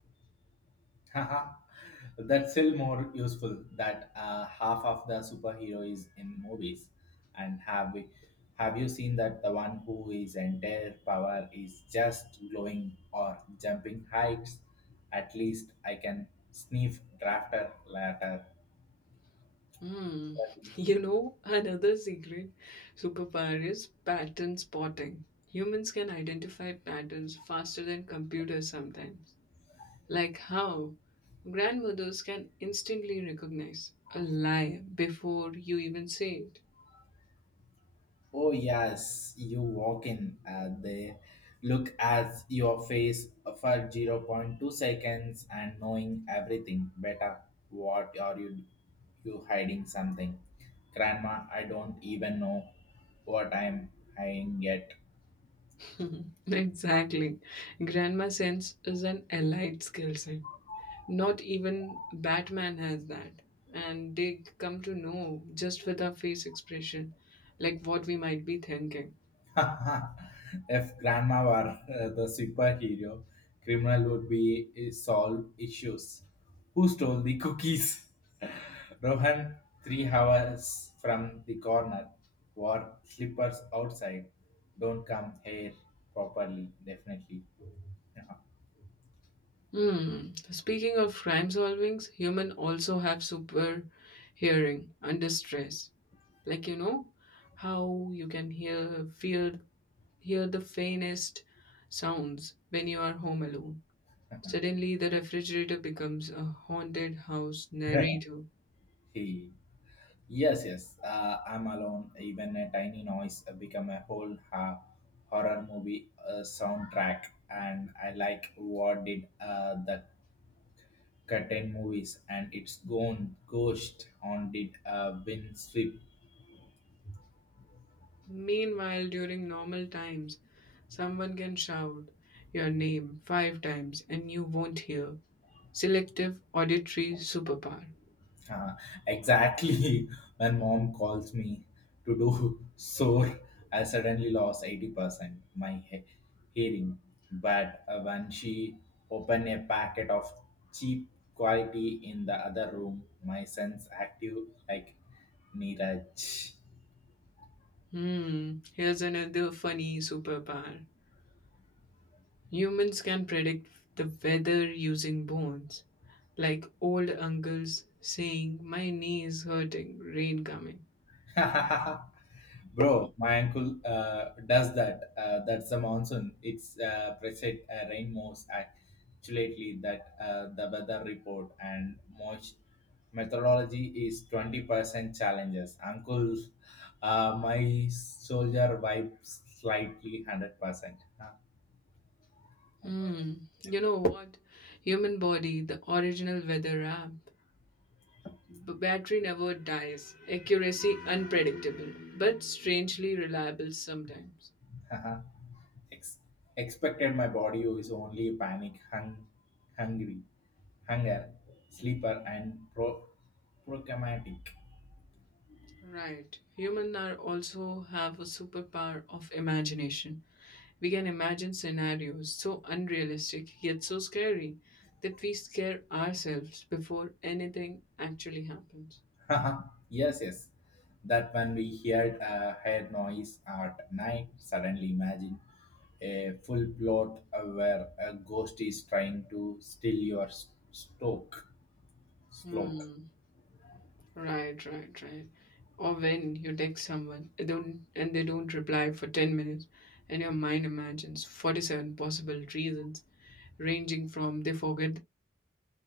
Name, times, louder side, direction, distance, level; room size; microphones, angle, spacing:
voice 1, 1.1-6.8 7.3-8.1 8.6-14.6 15.1-16.3 16.5-18.5 20.4-20.5 29.8-29.9 34.1-34.2 38.3-47.4 47.7-48.6 49.2-50.4 50.9-52.7 53.3-53.9 54.2-55.0 60.4-61.1 62.0-62.1 69.5-73.2 73.6-76.2 76.8-78.0 78.4-79.6 79.8-82.1 82.6-84.3 84.8-85.8 86.2-87.4 88.2-88.4 104.3-104.5 107.9-108.2 109.1-109.5 110.0-114.9 115.3-120.0 121.3-126.0 138.4-141.6 142.1-143.5 143.7-146.0 146.6-147.0 147.3-148.8 149.1-150.4 150.7-151.1 151.4-154.9 155.5-156.6 171.3-178.7 179.2-182.5 183.1-191.4 193.0-193.1 198.2-198.4 204.9-205.6 206.6-209.2 209.8-210.2 210.9-211.3 211.7-213.1 213.7-214.5 229.3-230.4 231.0-234.3 234.5-235.4 236.0-240.5 240.7-241.4 242.3-242.9, left 3 dB, 35° left, 0.5 m, -33 dB
voice 2, 19.8-20.4 20.8-25.2 25.5-29.2 30.1-30.9 31.4-36.5 55.8-60.4 61.1-63.3 63.7-67.1 67.6-69.1 87.6-87.7 89.7-95.9 96.5-97.0 97.3-99.6 100.2-101.3 101.9-103.8 104.4-108.4 128.3-130.3 131.0-132.0 132.5-135.1 135.7-137.9 157.9-160.8 162.5-163.7 164.0-165.8 166.4-170.8 192.8-197.1 198.5-204.3 215.8-216.2 216.6-220.2 220.4-224.6 225.0-228.9 242.4-243.0 244.1-245.2 245.8-252.9 253.2-255.0, left 1 dB, 50° left, 1.4 m, -33 dB
4.0 x 2.5 x 2.5 m
head